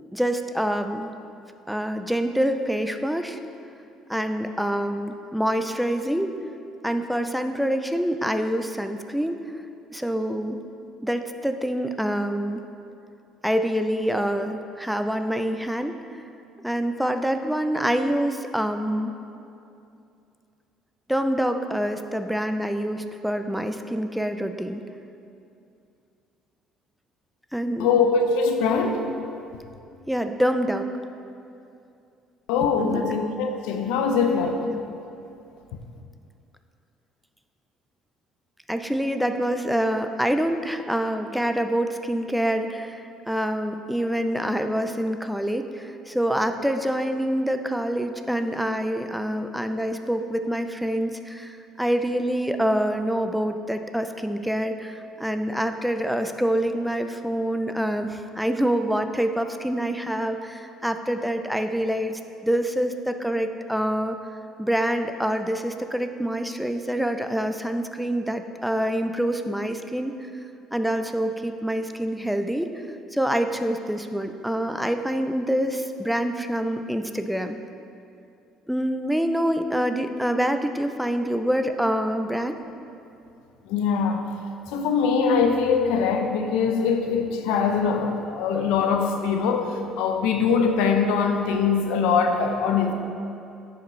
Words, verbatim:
Just um, a gentle face wash and um, moisturizing. And for sun protection, I use sunscreen. So that's the thing um, I really uh, have on my hand. And for that one, I use um, Dermdog as the brand I used for my skincare routine. And Oh, which which brand? yeah, Dermdog. Oh, that's interesting. How is it like? Actually, that was, uh, I don't uh, care about skincare um, even I was in college. So after joining the college and I uh, and I spoke with my friends, I really uh, know about that uh, skincare. And after uh, scrolling my phone, uh, I know what type of skin I have. After that, I realized this is the correct uh, brand, or this is the correct moisturizer or uh, sunscreen that uh, improves my skin and also keep my skin healthy. So I choose this one. Uh, I find this brand from Instagram. Mm, may I know uh, did, uh, where did you find your uh, brand? Yeah. So for me, I feel correct because it it has a, lo- a lot of, you know uh, we do depend on things a lot uh, on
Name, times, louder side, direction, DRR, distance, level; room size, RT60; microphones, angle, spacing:
voice 1, 0.1-1.1 1.7-3.4 4.1-6.3 6.8-9.4 9.9-10.6 11.0-12.6 13.4-16.0 16.6-19.1 21.1-24.8 27.5-28.0 30.1-30.9 32.8-33.0 34.7-34.8 38.7-62.1 62.4-64.2 64.6-70.1 70.7-72.7 73.1-77.6 78.7-82.6, equal, ahead, 7 dB, 0.3 m, -26 dB
voice 2, 27.8-29.1 32.5-34.7 83.7-84.3 84.7-92.9, left 5 dB, 90° left, 5 dB, 0.6 m, -22 dB
10.5 x 5.0 x 3.1 m, 2.6 s
cardioid pair, 115°, 0 cm